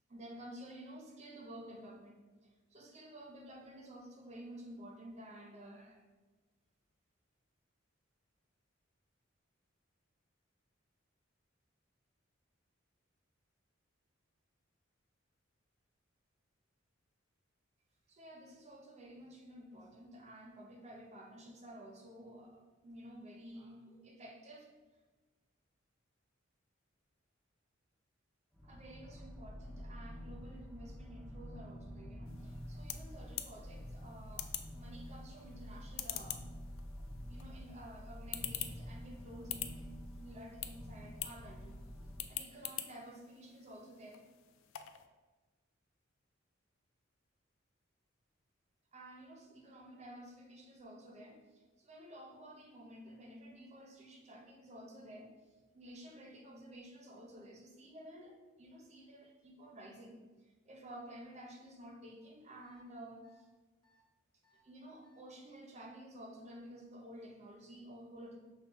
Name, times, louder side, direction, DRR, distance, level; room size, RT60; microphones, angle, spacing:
voice 1, 0.1-2.2 2.7-6.0 18.1-24.7 28.6-36.4 37.3-39.9 40.2-41.8 42.3-44.2 48.9-51.4 51.8-55.3 55.7-60.2 60.7-63.5 64.6-68.4, right 1 dB, 35° right, 1 dB, 0.7 m, -52 dB
sound 1, 28.5-42.2, equal, 5° left, 0.5 m, -48 dB
sound 2, 32.3-45.1, left 11 dB, 75° left, 0.3 m, -47 dB
sound 3, 62.6-62.8 63.2-63.4 63.8-64.0 64.4-64.6 65.0-65.2, left 1 dB, 20° left, 1.1 m, -73 dB
6.1 x 2.3 x 3.5 m, 1.3 s
head